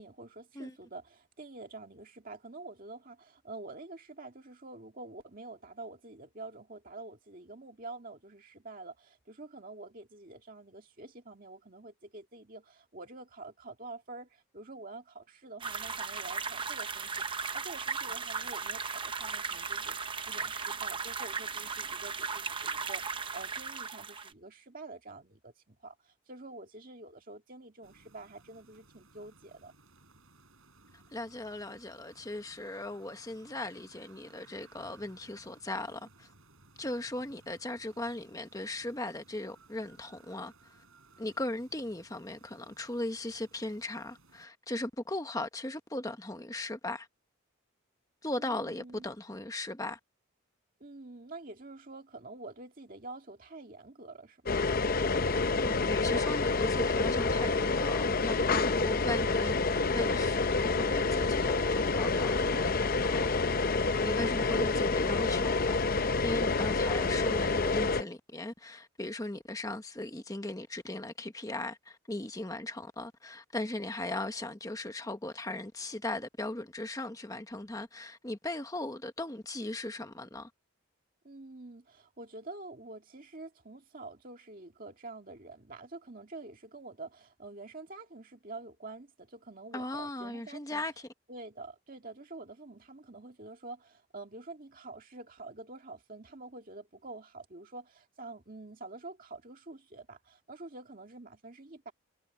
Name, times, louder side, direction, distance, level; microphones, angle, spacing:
voice 1, 0.0-29.7 48.3-49.1 50.8-54.4 64.4-64.9 81.2-90.8 91.3-101.9, right 2 dB, 40° right, 2.1 m, -47 dB
sound 1, 15.6-24.3, right 5 dB, 25° right, 0.9 m, -36 dB
sound 2, 27.8-44.5, right 3 dB, 75° right, 7.7 m, -61 dB
voice 2, 31.1-36.3 36.8-40.8 41.2-47.1 48.2-50.0 55.6-63.4 64.0-80.5 89.7-91.1, left 2 dB, 15° left, 1.2 m, -38 dB
sound 3, 54.5-68.0, left 3 dB, 45° left, 0.7 m, -28 dB
head